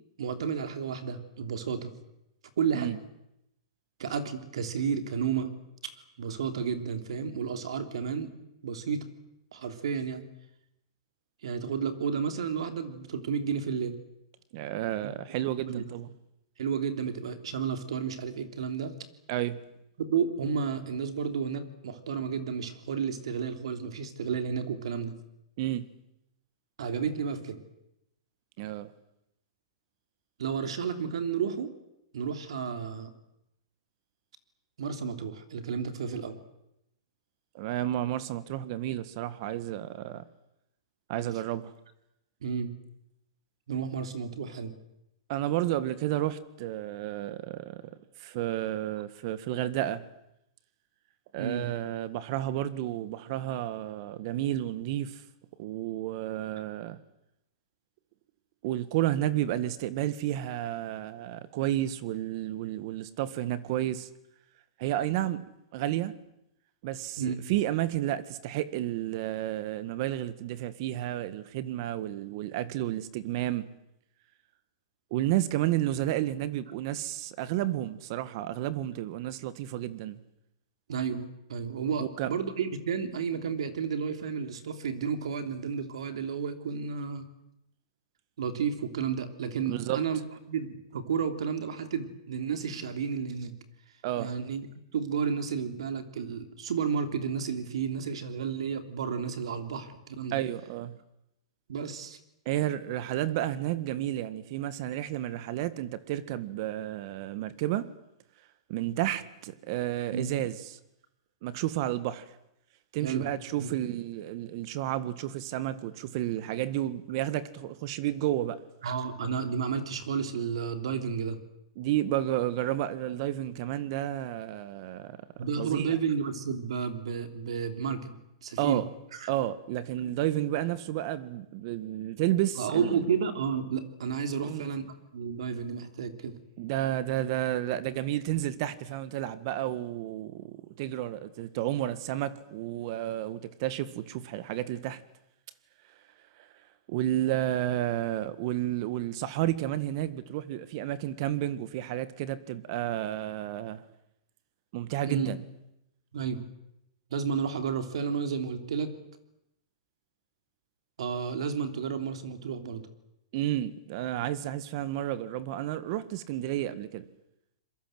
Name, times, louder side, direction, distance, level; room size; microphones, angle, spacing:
voice 1, 0.2-1.9 2.6-2.9 4.0-5.5 5.8-5.9 6.2-8.3 8.6-9.1 9.5-10.2 11.4-14.0 15.0-15.1 15.7-15.8 16.6-18.9 20.0-25.1 26.8-27.6 30.4-31.7 32.1-33.1 34.8-36.4 42.4-42.7 43.7-44.7 51.4-51.7 67.2-67.4 80.9-87.2 88.4-90.2 90.5-93.5 94.2-94.7 94.9-100.4 101.7-102.2 110.1-110.3 113.0-113.2 113.6-113.7 118.8-121.4 125.4-128.8 129.2-129.3 132.6-134.9 135.1-136.4 155.0-155.3 156.1-156.4 157.1-158.9 161.0-162.9, right 6 dB, 80° right, 3.4 m, -32 dB
voice 2, 14.5-16.1 19.3-19.6 25.6-25.9 28.6-28.9 37.5-40.2 41.1-41.7 45.3-47.8 48.2-50.0 51.3-55.2 55.6-57.0 58.6-64.1 64.8-65.4 65.7-66.2 66.8-73.7 75.1-80.2 82.0-82.3 89.7-90.0 94.0-94.3 100.3-101.0 102.5-107.9 108.7-110.6 111.4-112.3 112.9-118.6 121.8-125.2 125.6-126.0 128.6-128.8 129.3-133.0 134.4-134.7 136.6-145.0 146.9-153.8 154.7-155.4 163.3-167.1, right 13 dB, 50° right, 1.8 m, -31 dB
27.0 x 22.0 x 7.9 m
hypercardioid pair, 135°, 3 cm